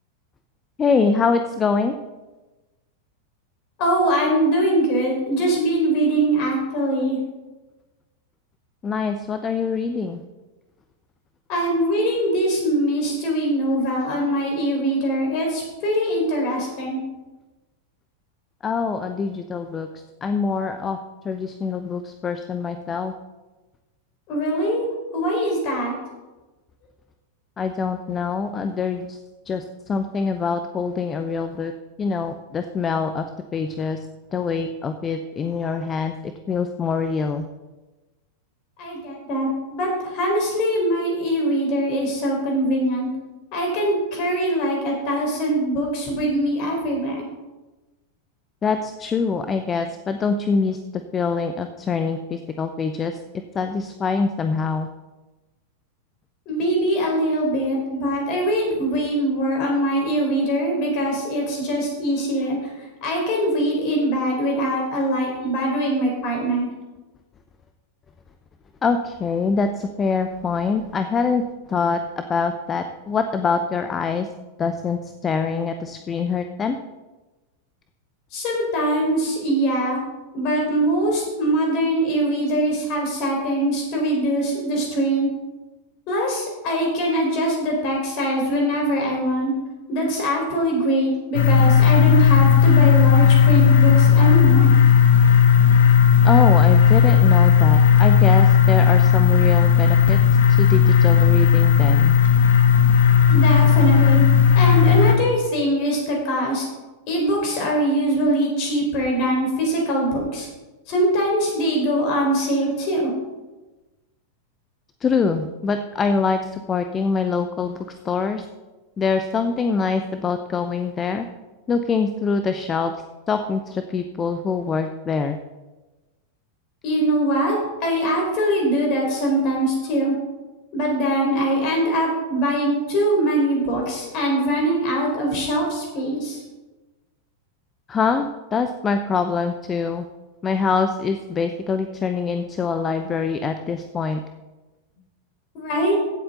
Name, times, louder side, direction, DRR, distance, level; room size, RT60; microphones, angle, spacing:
voice 1, 0.8-1.9 8.8-10.2 18.6-19.9 20.2-21.0 21.2-23.1 27.6-29.2 29.5-31.7 32.0-33.2 33.5-34.0 34.3-37.4 48.6-50.8 51.1-53.2 53.5-54.9 68.8-71.4 71.7-74.3 74.6-76.8 96.2-100.2 100.5-102.1 115.0-118.4 119.0-121.3 121.7-122.9 123.3-125.4 137.9-140.0 140.4-144.2, left 5 dB, 20° left, 9 dB, 0.7 m, -24 dB
voice 2, 3.8-7.2 11.5-17.0 24.3-24.9 25.1-25.9 38.8-43.1 43.5-47.2 56.5-62.7 63.0-66.7 78.3-80.0 80.3-85.3 86.1-89.5 89.9-94.7 103.3-104.2 104.5-106.6 107.1-110.5 110.9-113.1 126.8-130.1 130.7-136.4 145.5-145.9, right 1 dB, 40° left, 0 dB, 4.6 m, -22 dB
sound 1, 91.3-105.1, left 7 dB, 60° left, 1.5 m, -14 dB
15.5 x 7.9 x 3.9 m, 1.1 s
figure-of-eight pair, 90°, 0 cm